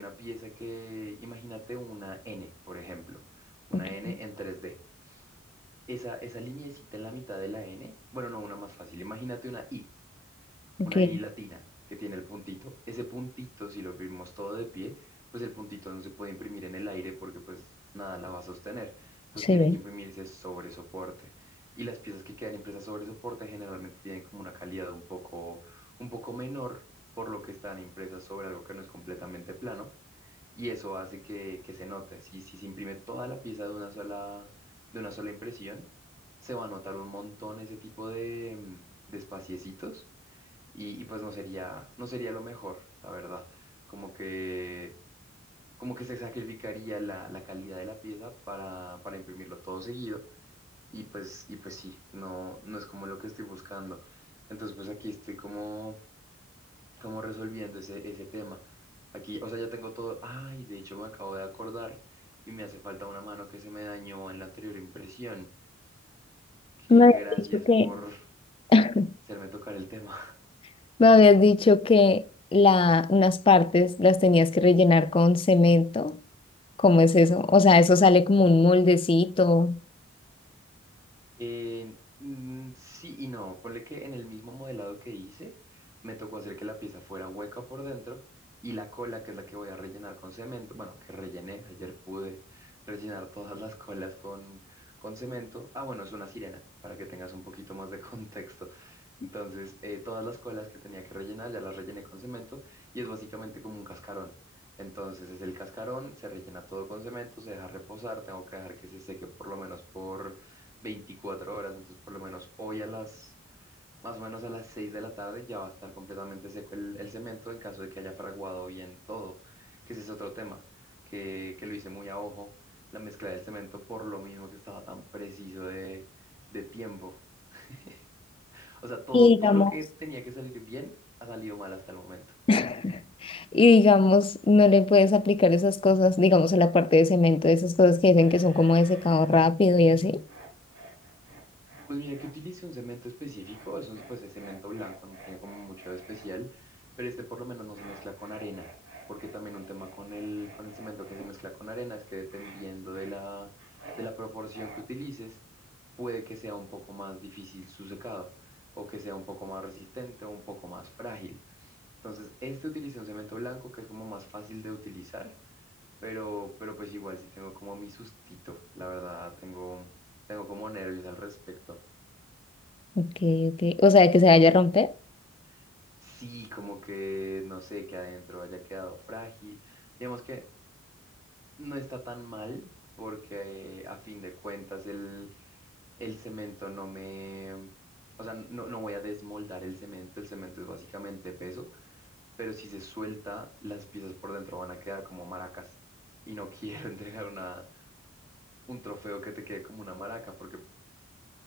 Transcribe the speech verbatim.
Una pieza que, imagínate una N, por ejemplo, una okay. N en tres D. Esa, esa lineecita en la mitad de la N, bueno, no, una más fácil, imagínate una I, okay. una I latina que tiene el puntito. Ese puntito, si lo imprimimos todo de pie, pues el puntito no se puede imprimir en el aire porque pues nada la va a sostener. Entonces sí, tiene que imprimirse sobre soporte. Y las piezas que quedan impresas sobre soporte generalmente tienen como una calidad un poco, un poco menor, por lo que están impresas sobre algo que no es completamente plano, y eso hace que, que se note. Si, si se imprime toda la pieza de una sola, de una sola impresión, se va a notar un montón ese tipo de, de espaciecitos, y, y pues no sería, no sería lo mejor, la verdad. Como que, como que se sacrificaría la, la calidad de la pieza para, para imprimirlo todo seguido, y pues, y pues sí, no, no es como lo que estoy buscando. Entonces pues aquí estoy como... como resolviendo ese, ese tema. Aquí, o sea, ya tengo todo. Ay, de hecho me acabo de acordar y me hace falta una mano que se me dañó en la anterior impresión. Me habías dicho que... por hacerme tocar el tema. Me habías dicho que la, unas partes las tenías que rellenar con cemento. ¿Cómo es eso? O sea, eso sale como un moldecito. Eh, mm, sí y no. Ponle que en el mismo modelado que hice, me tocó hacer que la pieza fuera hueca por dentro, y la cola, que es la que voy a rellenar con cemento, bueno, que rellené, ayer pude rellenar todas las colas con, con cemento. Ah, bueno, es una sirena, para que tengas un poquito más de contexto. Entonces, eh, todas las colas que tenía que rellenar, ya las rellené con cemento, y es básicamente como un cascarón. Entonces es el cascarón, se rellena todo con cemento, se deja reposar, tengo que dejar que se seque por lo menos por veinticuatro horas, entonces por lo menos hoy a las... más o menos a las seis de la tarde ya va a estar completamente seco el, el cemento, en caso de que haya fraguado bien todo, que ese es otro tema, que, que lo hice muy a ojo, la mezcla del cemento, por lo mismo que estaba tan preciso de, de tiempo. O sea, todo, Y todo lo que digamos, tenía que salir bien ha salido mal hasta el momento. y digamos, no le puedes aplicar esas cosas, digamos, a la parte de cemento, esas cosas que dicen que son como de secado rápido y así. Pues mira que utilicé un cemento específico, eso pues es cemento blanco, no tiene como mucho de especial, pero este por lo menos no se mezcla con arena, porque también un tema con el, con el cemento que se mezcla con arena es que dependiendo de la, de la proporción que utilices, puede que sea un poco más difícil su secado, o que sea un poco más resistente o un poco más frágil. Entonces este utiliza un cemento blanco que es como más fácil de utilizar, pero, pero pues igual sí tengo como mi sustito, la verdad, tengo, tengo como nervios al respecto. Ok, ok. O sea, que se vaya a romper. Sí, como que, no sé, que adentro haya quedado frágil. Digamos que no está tan mal porque eh, a fin de cuentas el, el cemento no me... O sea, no, no voy a desmoldar el cemento, el cemento es básicamente peso, pero si se suelta, las piezas por dentro van a quedar como maracas. Y no quiero entregar una, un trofeo que te quede como una maraca, porque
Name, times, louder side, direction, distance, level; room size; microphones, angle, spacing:
voice 1, 0.0-4.8 5.0-5.3 5.9-9.9 10.8-11.6 11.9-17.6 17.9-26.8 27.1-29.9 30.1-34.5 34.9-35.8 36.4-44.9 45.8-50.2 50.9-56.0 57.0-58.8 59.1-65.5 66.8-68.2 69.3-70.3 81.4-81.9 82.2-88.2 88.6-104.3 104.8-122.5 122.9-126.0 126.5-127.2 127.5-128.0 128.5-130.9 131.2-132.4 141.9-148.7 149.1-155.4 156.0-161.8 162.0-165.3 166.0-169.9 170.3-171.8 175.5-175.6 176.0-180.4 181.6-182.7 183.0-185.6 186.0-187.7 188.2-192.1 192.4-195.7 196.3-197.8 198.7-200.7, equal, 15° right, 1.6 m, -40 dB
voice 2, 10.8-11.1 19.4-19.7 66.9-67.2 67.5-67.9 68.7-69.1 71.0-72.2 72.5-76.2 76.8-79.8 129.1-129.7 132.5-140.2 173.0-174.9, left 3 dB, 25° left, 0.3 m, -19 dB
sound 1, 138.2-139.3 140.2-142.3 143.4-146.3 147.7-151.3 152.3-152.7 152.9-154.1 154.5-154.8, right 3 dB, 85° right, 4.0 m, -49 dB
6.1 x 4.7 x 4.4 m
head